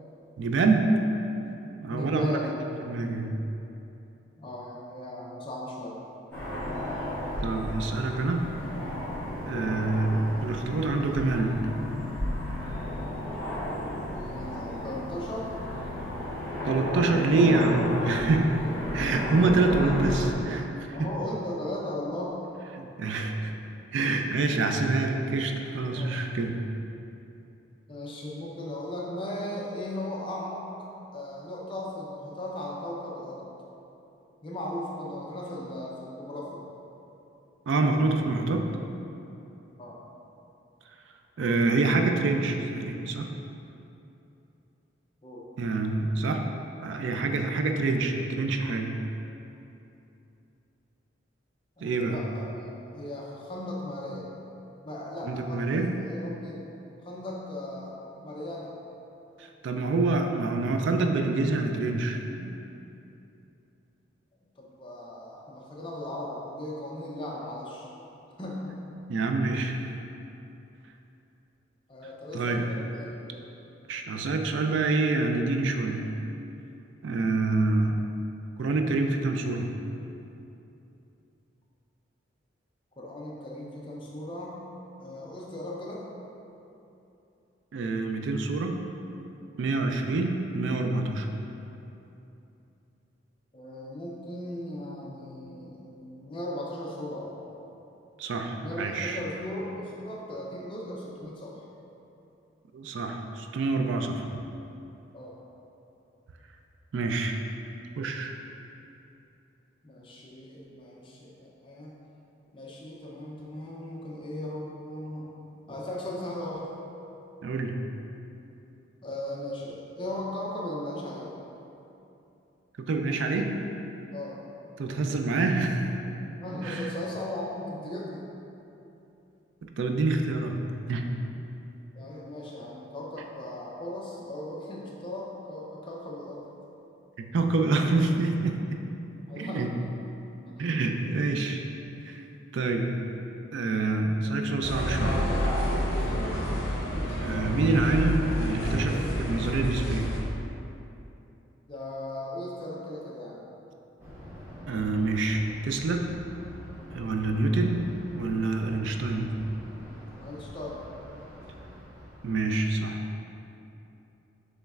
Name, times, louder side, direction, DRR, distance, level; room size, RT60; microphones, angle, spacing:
voice 1, 0.4-1.0 1.8-2.3 2.9-3.4 7.4-8.5 9.5-11.7 16.6-18.5 18.9-21.1 22.7-23.5 23.9-26.6 37.7-38.7 41.4-43.3 45.6-46.5 46.8-49.0 51.8-52.2 55.2-55.9 59.4-62.5 69.1-70.0 72.3-72.7 73.9-76.1 77.0-78.0 78.6-79.8 87.7-88.8 89.6-91.3 98.2-99.2 102.7-104.3 106.9-107.4 108.0-108.3 117.4-117.8 122.8-123.6 124.8-125.9 126.7-126.8 129.6-131.1 137.2-138.6 139.3-139.7 140.6-141.6 142.0-142.2 142.5-143.0 143.5-145.2 147.2-150.2 154.7-156.1 156.9-159.3 162.2-163.0, right 3 dB, 70° right, 4 dB, 0.3 m, -26 dB
voice 2, 1.7-2.6 4.4-6.0 9.5-9.7 14.3-15.5 19.6-19.9 20.9-22.4 25.9-26.2 27.9-30.7 31.1-33.5 34.4-36.7 39.8-40.0 45.2-45.5 51.8-52.7 52.9-54.2 54.8-56.6 57.0-57.9 58.2-58.7 64.6-67.9 68.4-68.9 71.9-73.4 83.0-84.7 85.0-86.0 93.5-97.3 98.6-101.7 105.1-105.4 109.8-111.9 112.5-115.3 115.7-116.6 119.0-121.3 124.1-124.4 126.4-128.2 131.9-136.5 139.3-139.7 140.6-140.7 145.9-146.9 151.7-153.4 160.2-160.8, left 1 dB, 25° left, -3 dB, 0.5 m, -37 dB
sound 1, 6.3-20.3, equal, 10° left, 1.2 m, -33 dB
sound 2, 144.6-150.2, equal, 55° left, 1.1 m, -29 dB
Thunder, 154.0-162.8, equal, 10° right, 0.7 m, -45 dB
6.9 x 3.1 x 2.4 m, 2.9 s
head